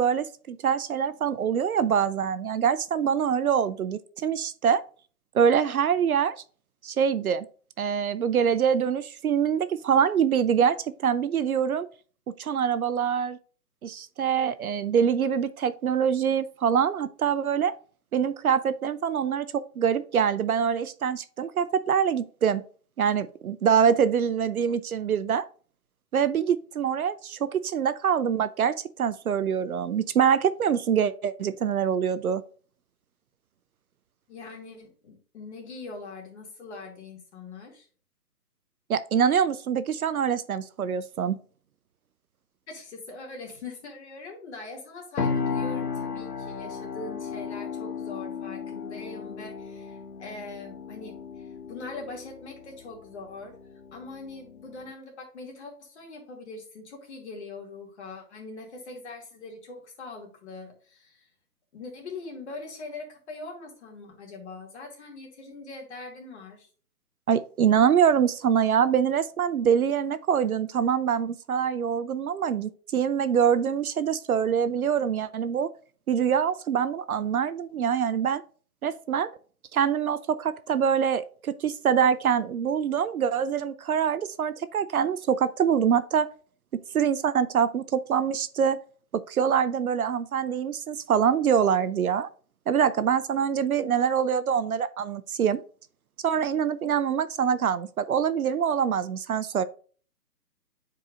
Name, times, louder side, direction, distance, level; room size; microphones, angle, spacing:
voice 1, 0.0-4.8 5.3-6.4 6.8-7.5 7.8-11.9 12.4-13.4 13.8-17.7 18.1-19.5 19.8-22.6 23.0-25.5 26.1-32.4 38.9-41.4 67.3-75.7 76.1-78.4 78.8-79.3 79.7-86.3 86.9-88.8 89.1-92.3 92.7-95.6 96.2-99.6, right 7 dB, 65° right, 0.6 m, -24 dB
voice 2, 34.3-37.9 42.7-53.5 53.9-61.3 61.7-66.7, left 3 dB, 45° left, 2.5 m, -42 dB
sound 1, 45.2-54.9, left 5 dB, 80° left, 1.2 m, -35 dB
9.6 x 4.7 x 2.5 m
hypercardioid pair, 150°, 47 cm